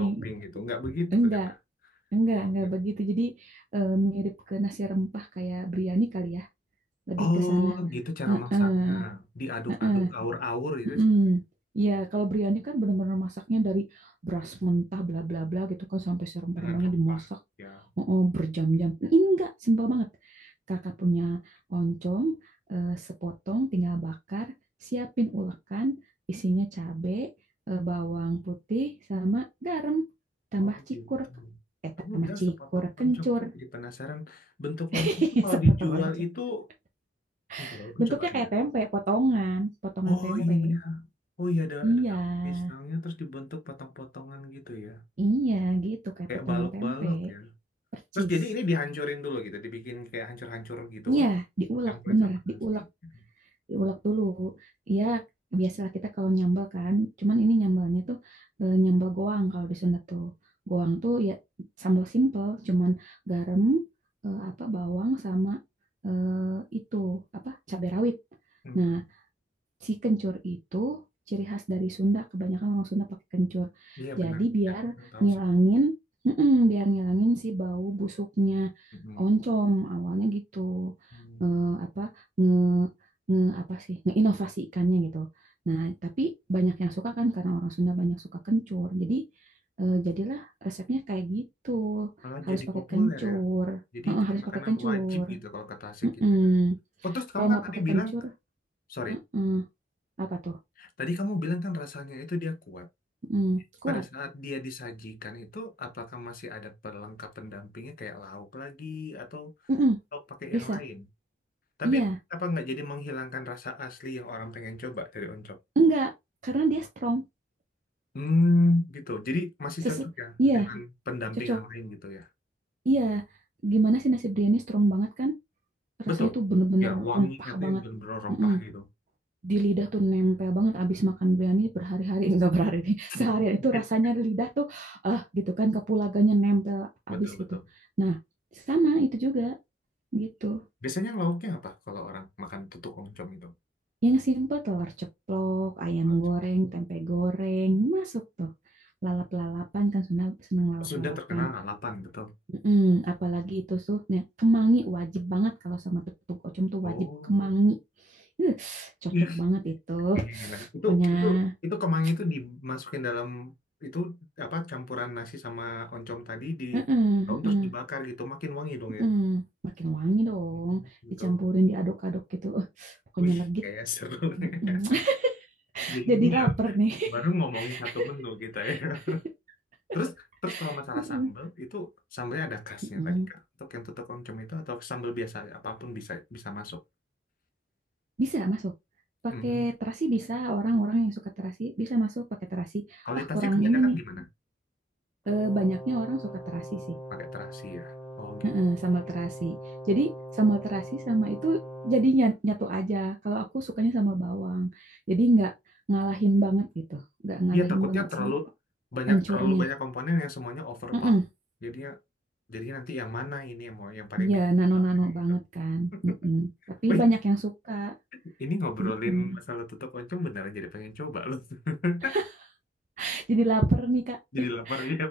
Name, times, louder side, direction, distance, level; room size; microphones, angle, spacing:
voice 1, 0.0-1.2 2.4-2.7 7.2-11.0 16.6-17.2 17.6-17.8 30.6-31.5 32.0-33.3 33.6-35.1 35.4-36.7 37.6-38.5 40.1-41.1 41.4-45.0 46.3-47.5 48.1-51.2 51.9-52.9 68.6-68.9 74.0-75.3 78.9-79.3 81.1-81.5 92.2-93.4 93.9-96.4 97.0-98.1 98.9-99.2 100.8-102.9 103.9-109.5 110.4-111.0 111.8-112.0 112.3-115.6 118.1-122.3 126.1-126.3 126.8-128.8 133.2-133.3 133.7-133.8 137.1-137.6 140.8-143.5 146.0-146.2 150.8-152.3 156.8-157.5 159.1-159.4 160.2-161.4 161.6-163.5 163.8-166.8 167.3-169.1 170.5-171.4 173.2-174.8 175.9-176.5 177.1-179.2 179.9-183.4 183.7-186.8 189.3-189.7 193.0-194.2 197.1-198.5 207.5-208.5 208.9-211.1 211.6-212.0 212.5-214.4 214.7-215.1 215.9-216.2 216.9-217.1 218.4-222.2 224.3-225.1, left 2 dB, 50° left, 0.7 m, -33 dB
voice 2, 1.1-1.5 2.1-6.5 7.1-7.7 8.3-9.0 9.8-10.1 10.9-11.4 11.7-17.3 18.0-21.4 21.7-22.3 22.7-24.4 24.8-25.9 26.3-27.3 27.7-30.0 30.5-31.3 31.8-33.5 34.9-35.3 35.6-36.1 37.5-39.7 40.0-40.7 41.8-42.7 45.2-47.3 48.2-48.3 51.1-52.8 53.7-54.5 54.9-55.2 55.5-55.9 56.2-60.3 60.7-61.4 61.8-63.8 64.2-65.6 66.0-68.1 68.7-69.0 69.8-71.0 71.3-73.0 73.3-74.9 75.2-75.9 76.2-78.7 79.2-80.9 81.4-82.1 82.4-82.9 83.3-85.3 85.7-89.2 89.8-92.1 92.5-92.6 92.9-93.8 94.1-95.3 96.0-96.8 97.4-97.6 97.9-98.2 99.1-99.6 100.2-100.6 103.3-104.0 109.7-110.0 110.5-110.8 111.8-112.2 115.8-116.1 116.4-117.2 119.8-119.9 120.4-120.7 121.5-121.6 122.9-123.2 123.6-125.3 126.0-127.8 128.4-128.6 129.4-137.3 138.0-138.2 138.5-139.5 140.1-140.6 144.0-148.1 148.4-148.5 149.0-151.5 152.6-156.0 156.3-157.8 158.1-161.5 166.7-167.7 169.0-169.4 169.8-170.8 171.2-173.6 174.4-175.4 175.7-177.1 177.5-178.1 178.6-178.8 180.5-180.7 180.9-181.3 182.9-183.3 188.2-188.7 189.2-192.2 192.5-194.0 195.3-197.0 198.4-199.6 199.9-201.6 201.8-205.5 205.9-208.3 209.1-209.7 210.9-211.2 214.2-216.5 216.8-217.4 217.7-217.9 218.8-219.4 222.1-222.2 223.0-224.2 224.7-225.1, right 2 dB, 45° right, 0.5 m, -26 dB
Brass instrument, 195.3-202.2, equal, 5° left, 2.0 m, -41 dB
4.2 x 3.3 x 2.4 m
head